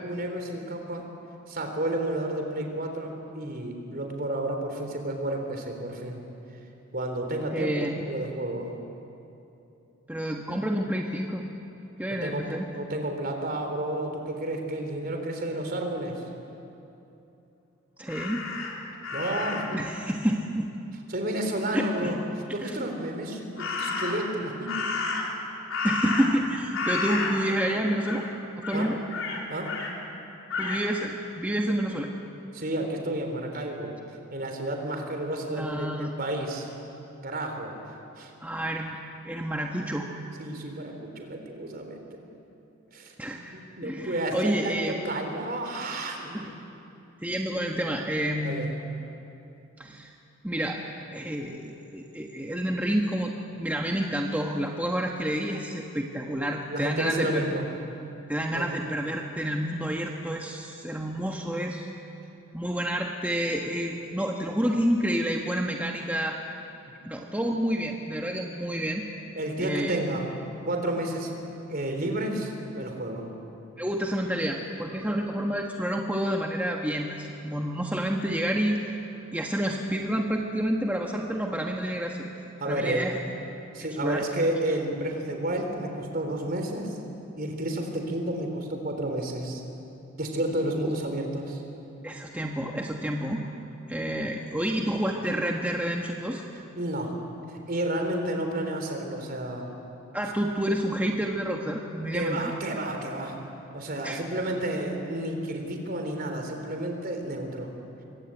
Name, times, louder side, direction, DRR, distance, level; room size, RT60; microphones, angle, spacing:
voice 1, 0.0-1.1 1.5-6.2 6.9-8.7 12.2-12.4 12.7-16.2 19.1-19.8 21.1-22.2 22.5-24.8 28.7-28.9 29.5-29.8 32.5-33.9 34.3-36.7 37.2-37.7 38.2-38.3 40.4-42.0 42.9-46.5 48.4-48.7 56.7-57.7 58.5-58.8 66.9-67.0 69.4-70.3 70.7-73.3 82.6-83.1 83.7-87.0 87.4-89.6 90.2-91.6 96.8-97.1 97.5-99.7 102.1-103.4 103.7-107.7, right 1 dB, 45° right, 4 dB, 3.9 m, -31 dB
voice 2, 7.5-8.0 10.1-11.4 12.0-12.7 18.0-18.5 19.7-20.7 21.7-22.2 22.6-22.8 25.8-28.3 28.6-29.0 30.6-32.1 35.6-36.1 38.4-39.0 39.2-40.1 43.2-43.5 43.8-45.0 46.3-46.5 47.2-48.7 49.8-50.1 50.4-50.8 51.1-53.3 53.6-57.3 58.3-61.9 62.5-66.4 67.0-69.1 69.6-70.0 73.8-78.8 79.3-82.2 82.6-83.2 84.0-84.3 90.8-90.9 92.0-93.5 93.9-96.4 100.1-102.5 104.0-104.2, equal, 10° right, 0 dB, 1.4 m, -29 dB
Crow, 18.1-19.8 23.6-24.3 24.7-26.5 26.7-27.7 28.0-28.3 28.6-29.9 30.5-30.8, left 3 dB, 75° left, 4.2 m, -31 dB
25.5 x 24.0 x 8.9 m, 2.8 s
head